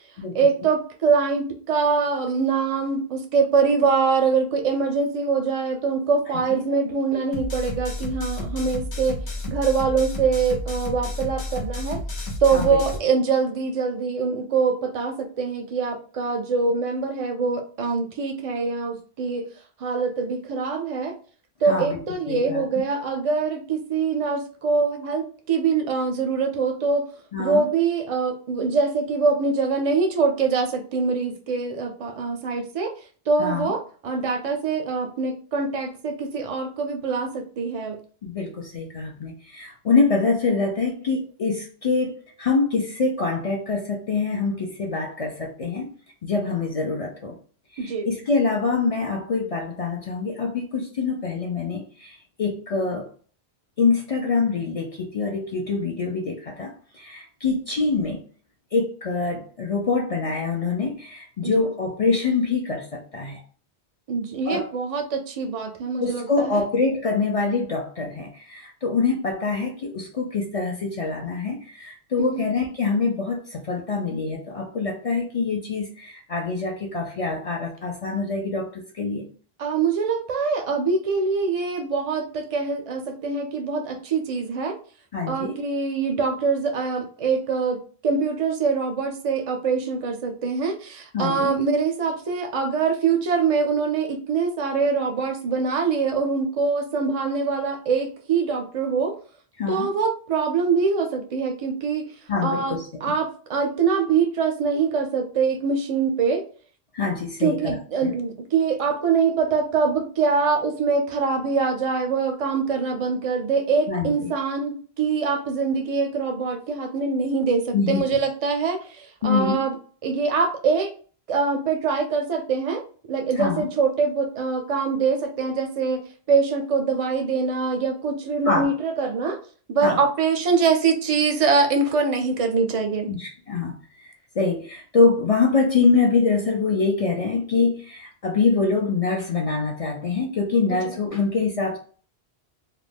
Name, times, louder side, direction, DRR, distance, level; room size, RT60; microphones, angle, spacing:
voice 1, 0.3-9.2 9.5-12.0 12.4-19.5 19.8-21.1 21.6-27.0 27.4-32.9 33.3-38.0 47.8-48.1 61.4-61.6 64.1-66.6 72.2-72.4 79.6-84.7 85.3-99.1 99.7-102.1 102.4-106.4 107.4-119.7 120.0-120.9 121.3-122.8 123.1-126.0 126.3-129.4 129.7-133.1 140.7-140.8, right 5 dB, 55° right, 5 dB, 0.4 m, -24 dB
sound 1, 7.3-13.0, left 2 dB, 80° left, 1.0 m, -31 dB
voice 2, 21.7-22.0 22.3-22.6 27.3-27.6 33.4-33.7 38.2-45.9 46.2-47.4 47.8-53.1 53.8-58.2 58.7-63.4 64.5-64.7 66.0-79.3 85.1-85.6 91.1-91.6 99.6-99.9 102.3-103.1 106.9-107.8 108.0-108.1 113.9-114.3 117.7-118.0 119.2-119.6 123.4-123.7 128.5-128.7 129.8-130.0 133.1-133.7 134.4-141.8, left 4 dB, 50° left, 1 dB, 0.4 m, -25 dB
2.5 x 2.1 x 3.3 m, 0.42 s
omnidirectional pair, 1.1 m